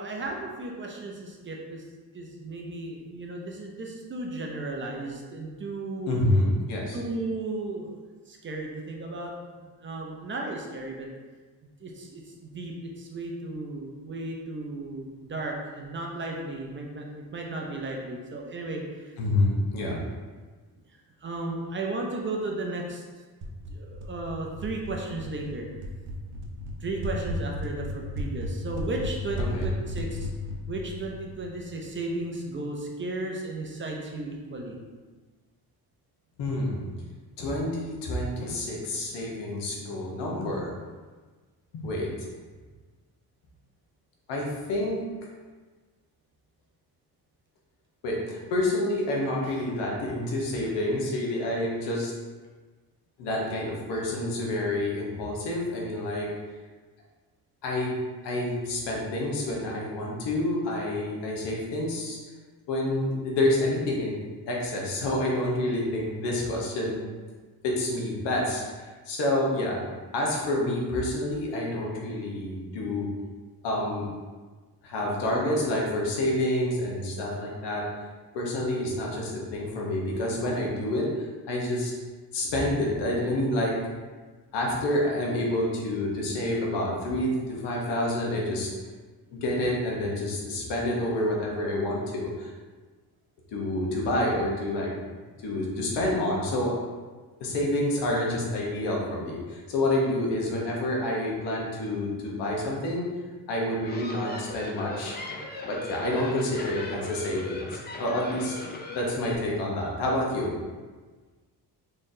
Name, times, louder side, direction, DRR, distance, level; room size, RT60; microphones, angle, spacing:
voice 1, 0.0-1.8 2.1-6.2 6.9-7.9 8.3-11.1 11.8-19.1 19.9-20.0 21.2-23.0 23.7-25.7 26.8-30.3 30.7-34.8, right 2 dB, 30° right, 0 dB, 0.5 m, -35 dB
voice 2, 6.1-7.0 19.2-20.0 29.4-29.7 36.4-36.8 37.4-40.7 41.7-42.3 44.3-45.0 48.0-52.1 53.2-56.3 57.6-57.9 58.2-62.2 62.7-64.1 64.5-67.0 67.6-69.8 70.1-73.1 73.6-74.1 74.8-77.8 78.3-81.9 82.3-83.7 84.5-88.7 89.3-92.5 93.5-94.9 95.4-96.7 97.4-103.0 103.5-105.2 105.6-108.5 108.9-110.5, left 1 dB, 85° left, -2 dB, 1.0 m, -28 dB
sound 1, 23.4-32.1, left 1 dB, 70° right, 0.6 m, -35 dB
sound 2, 103.6-109.4, left 3 dB, 25° left, 0.4 m, -39 dB
3.9 x 3.2 x 2.6 m, 1.4 s
cardioid pair, 115°, 41 cm